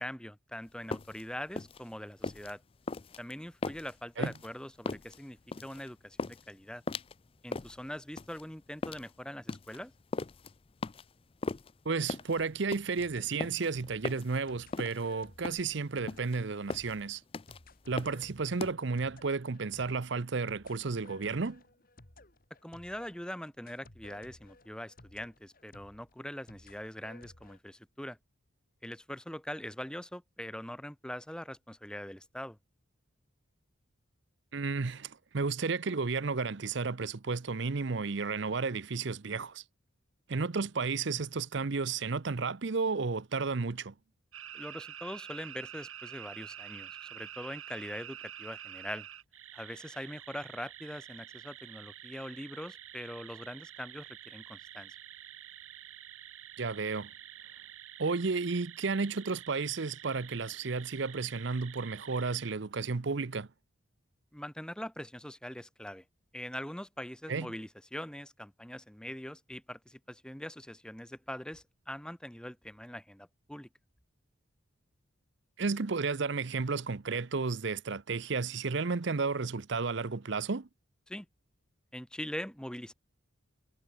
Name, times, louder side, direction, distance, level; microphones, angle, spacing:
voice 1, 0.0-2.6 3.2-6.8 7.4-9.9 22.6-28.2 28.8-32.6 44.5-49.1 49.5-54.9 64.3-66.0 66.3-73.7 81.1-81.3 81.9-82.9, equal, 5° left, 1.0 m, -42 dB
sound 1, 0.7-18.7, left 3 dB, 25° left, 0.4 m, -39 dB
voice 2, 11.8-17.2 17.9-21.6 34.5-39.6 40.3-43.9 56.6-57.1 58.0-63.5 67.3-67.5 75.6-80.7, right 4 dB, 55° right, 0.7 m, -32 dB
sound 2, 12.3-23.2 23.7-27.6, left 1 dB, 40° left, 3.5 m, -57 dB
sound 3, 44.3-62.6, right 10 dB, 80° right, 2.4 m, -48 dB
head